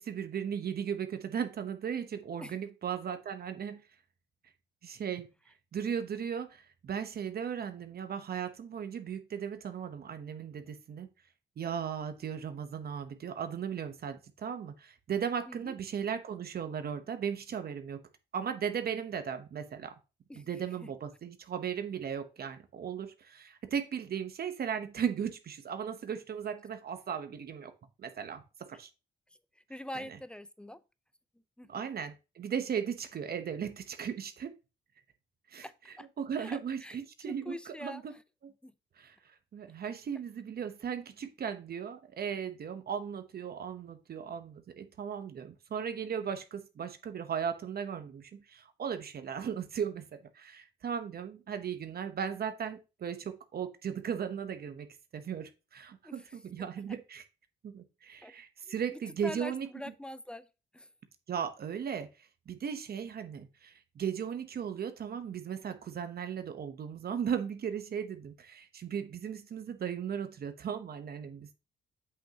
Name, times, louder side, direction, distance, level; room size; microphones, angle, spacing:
voice 1, 0.0-3.8 4.8-5.3 5.7-11.1 11.6-18.0 18.3-20.0 20.4-27.7 28.0-28.9 29.9-30.2 31.7-34.5 35.5-38.1 38.4-38.5 39.0-54.9 55.1-57.3 57.6-60.0 61.3-62.1 62.5-71.5, right 7 dB, 50° right, 0.9 m, -37 dB
voice 2, 29.7-30.8 31.6-31.8 35.6-36.1 36.4-37.0 37.3-38.2 38.6-38.7 56.0-56.4 58.2-58.3 58.7-60.5 60.7-60.9, left 1 dB, 5° left, 0.6 m, -44 dB
8.1 x 6.0 x 2.9 m
cardioid pair, 90°, 20 cm